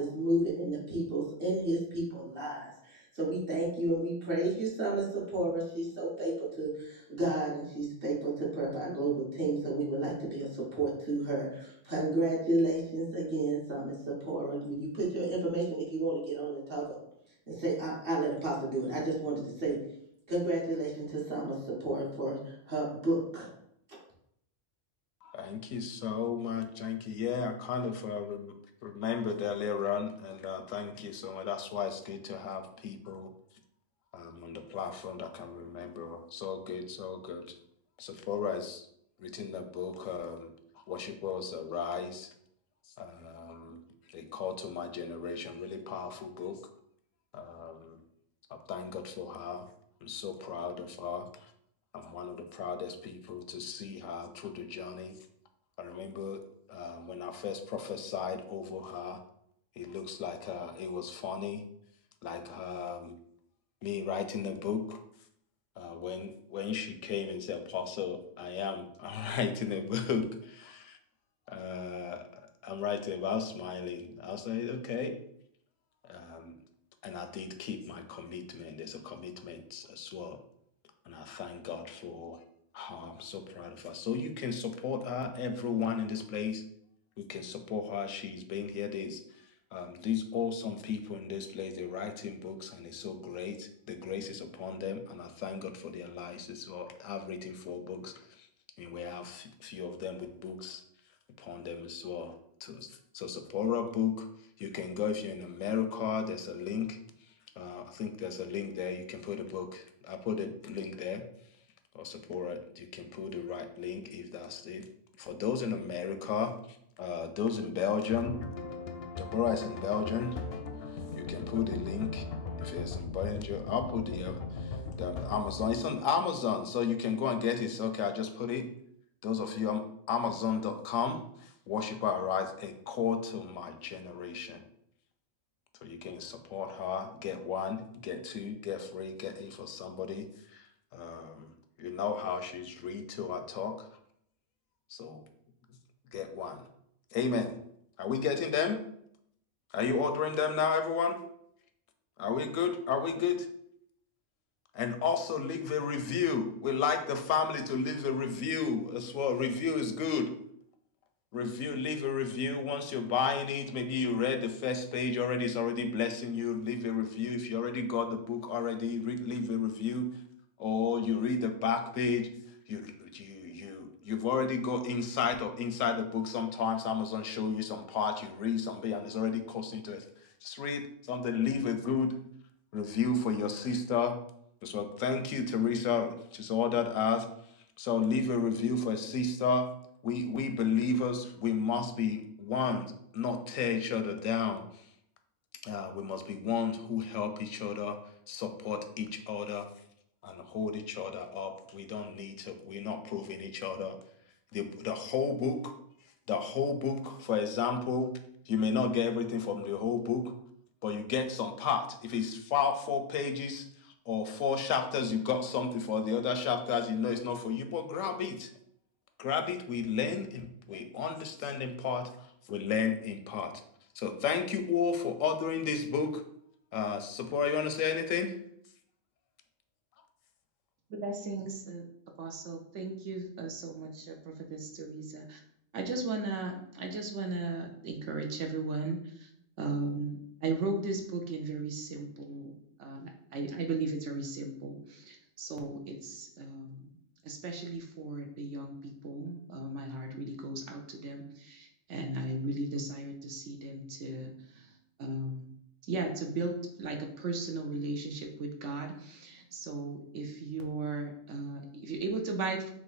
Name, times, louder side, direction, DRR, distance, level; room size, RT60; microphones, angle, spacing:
voice 1, 0.0-17.0 17.5-19.8 20.3-23.5, right 2 dB, 45° right, -4 dB, 1.5 m, -32 dB
voice 2, 25.2-28.5 28.8-33.3 34.1-37.5 38.0-38.9 39.2-40.5 40.9-42.3 43.0-43.8 44.1-46.6 47.3-48.0 48.7-49.7 50.0-51.3 51.9-55.2 55.8-56.4 56.7-59.2 59.8-61.6 62.2-63.2 63.8-65.0 65.8-71.0 71.5-75.2 76.0-76.5 77.0-80.4 81.1-82.4 82.7-86.6 87.2-89.2 89.7-98.5 98.8-100.8 101.4-102.3 102.6-104.3 104.6-107.0 107.6-111.2 111.9-114.9 115.2-116.5 117.0-118.4 119.2-120.4 121.2-122.2 122.6-128.7 129.2-129.8 130.1-134.6 135.8-140.3 140.5-140.7 140.9-143.9 144.9-145.2 146.1-146.7 147.1-147.6 148.0-148.8 149.7-151.2 152.2-153.5 154.7-160.3 161.3-170.1 170.6-172.3 172.7-180.0 180.4-182.1 182.7-184.2 184.6-187.3 187.8-189.7 190.0-194.9 195.6-198.0 198.3-199.7 200.2-204.0 204.5-205.7 206.3-208.1 208.5-210.3 210.8-218.5 219.2-223.5 223.9-226.2 226.7-228.4, left 6 dB, 90° left, 8 dB, 1.0 m, -33 dB
sound 1, 118.1-126.2, left 4 dB, 65° left, 0.7 m, -38 dB
voice 3, 230.9-231.9 232.2-235.4 235.7-239.3 239.6-242.5 242.8-246.9 247.2-254.7 255.0-255.5 255.8-262.7, right 3 dB, 75° right, 4 dB, 1.0 m, -36 dB
3.7 x 3.0 x 4.0 m, 0.69 s
omnidirectional pair, 1.3 m